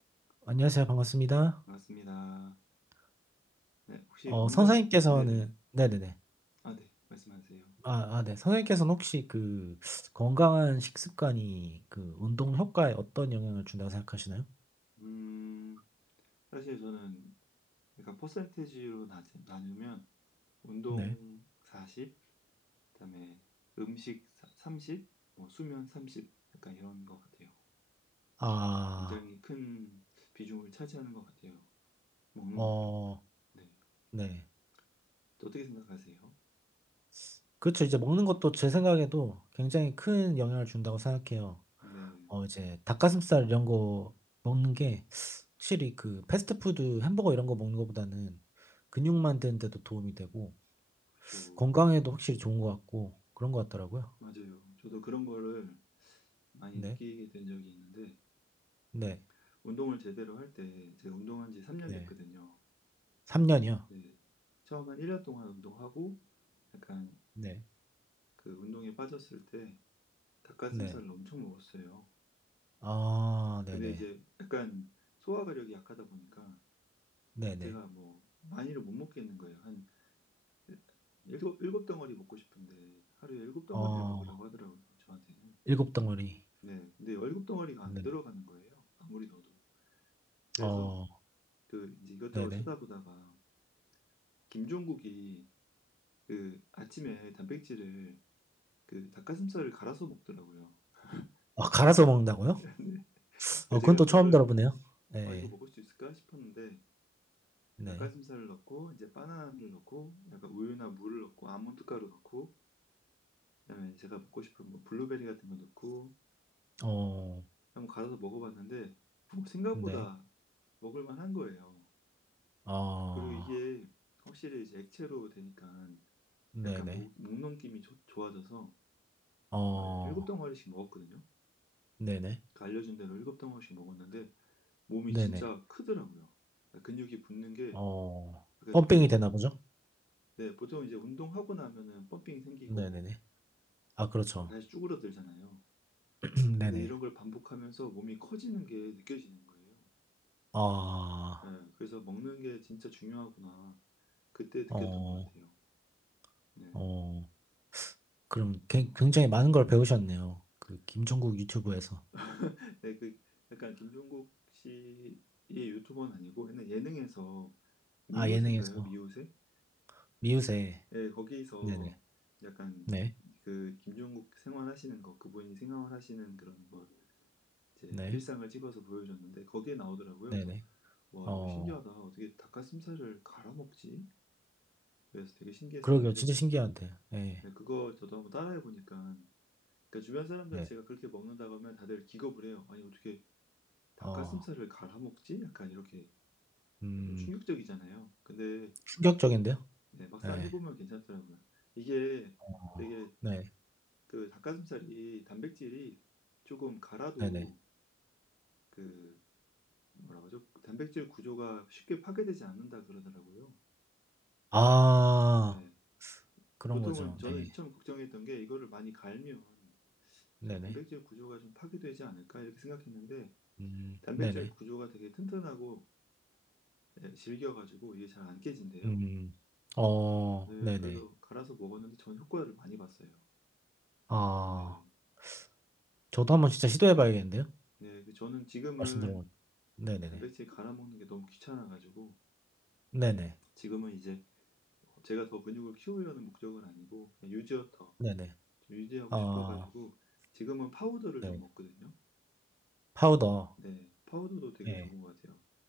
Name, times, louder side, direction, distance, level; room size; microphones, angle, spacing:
voice 1, 0.5-1.6 4.3-5.5 5.7-6.1 7.8-14.4 20.9-21.1 28.4-29.2 32.6-33.2 34.1-34.4 37.1-37.4 37.6-41.6 42.0-44.1 44.4-48.4 48.9-50.5 51.2-53.1 53.4-54.1 56.8-57.0 58.9-59.2 61.9-62.0 63.3-63.8 67.4-67.6 70.7-70.9 72.8-74.0 77.4-77.7 83.7-84.3 85.7-86.4 87.9-88.0 90.6-91.0 92.3-92.6 101.6-102.6 103.4-104.7 105.1-105.5 107.8-108.0 116.8-117.4 119.8-120.0 122.7-123.4 126.5-127.0 129.5-130.2 132.0-132.4 135.1-135.4 137.7-138.4 138.7-139.5 142.7-143.1 144.0-144.5 146.2-146.9 150.5-151.4 154.7-155.2 156.7-157.2 157.7-157.9 158.3-160.4 160.9-162.0 168.2-168.6 170.2-170.8 171.6-171.9 172.9-173.1 177.9-178.2 180.3-180.6 181.3-181.7 185.8-187.4 190.5-190.6 194.0-194.3 196.8-197.3 199.0-199.6 200.2-200.5 202.6-202.8 203.2-203.4 207.2-207.4 214.5-215.6 216.0-216.2 216.6-217.4 220.4-220.7 223.6-224.4 228.8-229.3 229.8-231.0 234.1-234.8 235.2-235.4 236.1-237.5 238.8-239.2 239.8-240.2 242.9-243.3 248.0-248.3 249.1-249.6 253.0-253.5 254.7-254.8, right 1 dB, 15° right, 0.5 m, -29 dB
voice 2, 1.7-2.6 3.9-4.8 5.1-5.4 6.6-7.7 15.0-15.8 16.5-17.3 18.0-20.0 20.6-22.1 23.0-23.4 23.8-25.0 25.4-26.2 26.6-27.5 29.0-31.7 32.3-32.9 33.5-33.8 35.4-36.3 41.8-42.3 49.1-49.3 51.2-51.7 54.2-56.3 56.5-58.1 59.3-62.6 63.9-64.2 64.7-66.2 66.9-67.2 68.4-69.8 70.4-72.1 73.7-74.9 75.2-76.6 77.6-80.1 80.7-80.8 81.2-84.8 85.1-85.5 86.6-89.5 90.6-91.0 91.7-93.4 94.5-95.5 96.3-98.2 98.9-101.3 102.6-103.0 103.3-104.4 105.2-106.8 107.8-112.5 113.7-116.1 117.7-118.9 119.3-120.2 120.8-121.8 123.1-123.9 124.3-126.0 126.6-128.7 129.7-131.2 132.6-134.3 134.9-136.3 136.7-137.8 138.6-139.0 140.4-143.1 144.4-145.6 146.6-149.8 151.4-153.8 154.3-155.5 156.6-156.9 162.1-163.2 163.5-164.3 164.5-165.2 165.5-167.5 168.1-169.3 170.9-172.0 172.4-172.9 173.2-177.0 177.8-180.5 181.1-184.1 185.1-186.3 187.4-189.3 189.9-193.2 194.0-196.1 197.0-199.0 199.9-201.4 201.8-202.3 202.8-203.1 204.1-206.0 206.5-207.6 208.8-209.2 209.9-213.5 215.4-215.7 216.7-219.8 220.0-220.2 220.5-223.3 224.0-225.8 227.0-229.0 230.5-233.2 234.5-234.9 237.8-239.2 240.1-242.2 243.6-244.2 244.9-247.9 248.7-249.9 250.3-251.9 253.6-255.4, left 2 dB, 55° left, 0.8 m, -43 dB
11.5 x 4.9 x 4.6 m
head